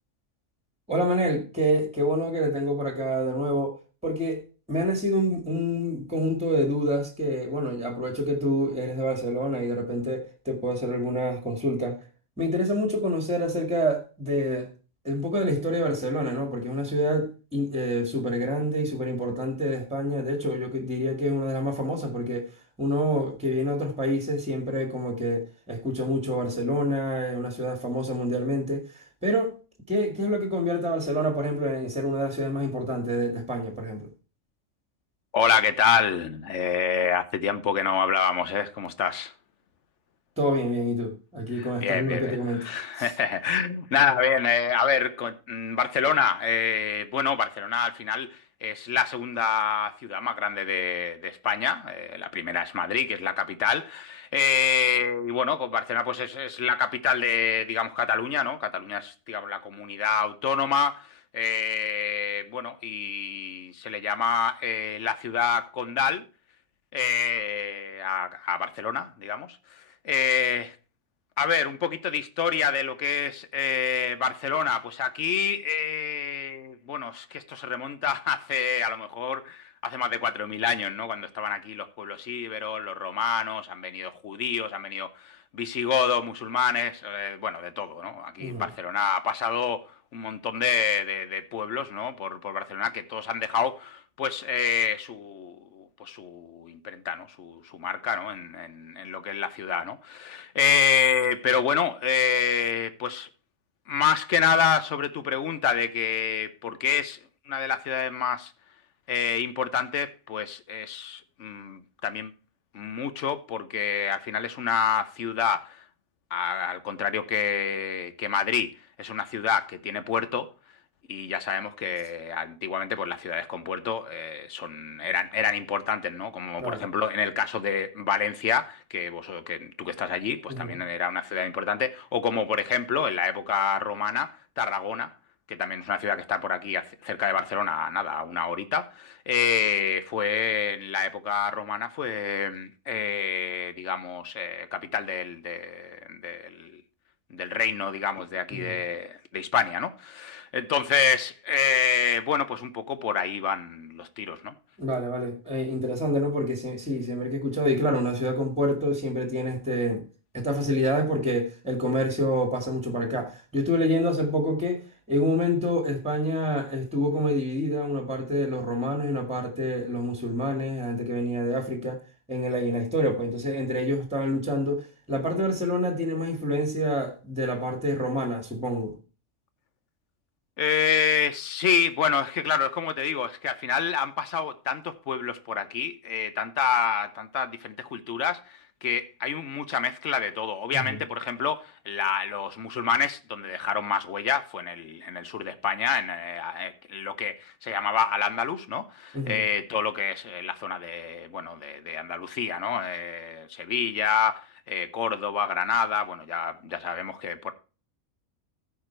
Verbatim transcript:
Hola Manel, qué, qué bueno que te tengo por acá de nuevo, porque me ha nacido un, un conjunto de dudas que, bueno, ya aprovecho que tú eres de Barcelona y de repente te puedo hacer algunas consultas. Me interesa mucho conocer acerca de un poco de la historia de Barcelona, ¿no? Porque es una ciudad in- eh, súper grande y súper importante de España. De hecho, yo que- diría que es una de las más famosas porque uno que viene a otros países siempre como que escucha mucho Barcelona, es una ciudad famosa mundialmente. Pero, ¿qué, qué es lo que convierte a Barcelona, por ejemplo, en ser una de las ciudades más importantes de, de España, por ejemplo? Hola, ¿qué tal? Eh, hace tiempo que no hablábamos, ¿eh? ¿Cómo estás? Todo bien, bien, ¿y tú? Aquí con estas Bien, dudas bien, que te bien. comento. Nada, bien. Eh, a ver, con- mm, Barcelona. Eh, bueno, Barcelona al final es la segunda ciudad más grande de, de España. Eh, la primera es Madrid, que es la capital. Eh, y bueno, con Barcelona pues es, es la capital de, digamos, Cataluña, ¿no? Cataluña es, digamos, la comunidad autónoma. Eh, bueno, y se le llama eh, la ciudad condal eh, a, a Barcelona, digamos. Eh, a ver, un poquito de historia de lo que es eh, Barcelona. Pues aquí, eh, bueno, es que esto se remonta hace, a lo mejor, hace más de cuatro mil años, ¿no? Cuando estaban aquí los pueblos íberos, los romanos, han venido judíos, han venido visigodos, musulmanes, eh, bueno, de todo, ¿no? Aquí en Ujú. Barcelona ha pasado un montón de, de- de pueblos, ¿no? Por, por Barcelona que todos han dejado, pues, eh, su, pues su imprenta, ¿no? Su, su marca, ¿no? En, en- en lo que es la ciudad, ¿no? Eh, pero bueno, eh, pues más que nada sobre tu pregunta de que por qué es una de las ciudades más eh, importantes, pues es mm, también mucho porque al final es una ciudad, a- al contrario que, que Madrid, es una ciudad que tiene puerto. Y ya sabemos que antiguamente pues, las ciudades con puerto eh, son, eran, eran importantes, ¿no? Como por Claro. ejemplo en el caso de Valencia, que, vos, que tú que estás allí, pues también Ujú. era una ciudad importante. O como por ejemplo en la época romana, Tarragona, que también es una ciudad que está por aquí cerca de Barcelona, nada, una horita. Eh, fue en la época romana, fue, eh, digamos, eh, capital del, de- del, del reino, digamos, de aquí Ujú. de, de Hispania, ¿no? Entonces, eh, bueno, pues un poco por ahí van los tiros, ¿no? Vale, vale. Eh, interesante, ¿no? Porque sí, sí, siempre que he escuchado, y claro, una ciudad con puerto siempre tiene este, estas facilidades porque el comercio pasa mucho para acá. Yo estuve leyendo hace poco que en un momento España estuvo como dividida, una parte de los romanos y una parte los musulmanes, la gente que venía de África, en la, en la historia, pues entonces entre ellos estaban luchando. La parte de Barcelona tiene más influencia de la parte romana, supongo. Eh, sí, bueno, es que claro, es como te digo, es que al final han pasado tantos pueblos por aquí, eh, tanta- tantas diferentes culturas, que hay un- mucha mezcla de todo. Obviamente, Ujú. por ejemplo, la- los musulmanes, donde dejaron más huella, fue en el, en el sur de España, en eh, eh, lo que se llamaba Al-Ándalus, ¿no? Ujú. Eh, todo lo que es eh, la zona de, bueno, de, de Andalucía, ¿no? Eh, Sevilla, eh, Córdoba, Granada, bueno, ya, ya sabemos que por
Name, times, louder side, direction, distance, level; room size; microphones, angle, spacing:
voice 1, 0.9-3.8 4.0-12.0 12.4-14.7 15.0-22.5 22.8-29.5 29.9-34.1 40.4-42.7 43.0-43.1 88.4-88.7 126.6-126.8 130.5-130.8 148.5-148.8 154.8-160.0 160.3-164.8 165.1-172.0 172.3-178.9 190.7-191.0 199.1-199.4, equal, 5° right, 1.7 m, -27 dB
voice 2, 35.3-39.3 41.6-66.2 66.9-69.6 70.0-70.8 71.4-89.8 90.1-103.3 103.9-107.2 107.5-108.5 109.1-112.3 112.7-115.8 116.3-118.7 119.0-120.5 121.1-134.3 134.6-135.1 135.5-146.8 147.3-154.5 180.6-207.5, left 8 dB, 60° left, 1.0 m, -27 dB
14.0 x 4.8 x 4.4 m
omnidirectional pair, 1.5 m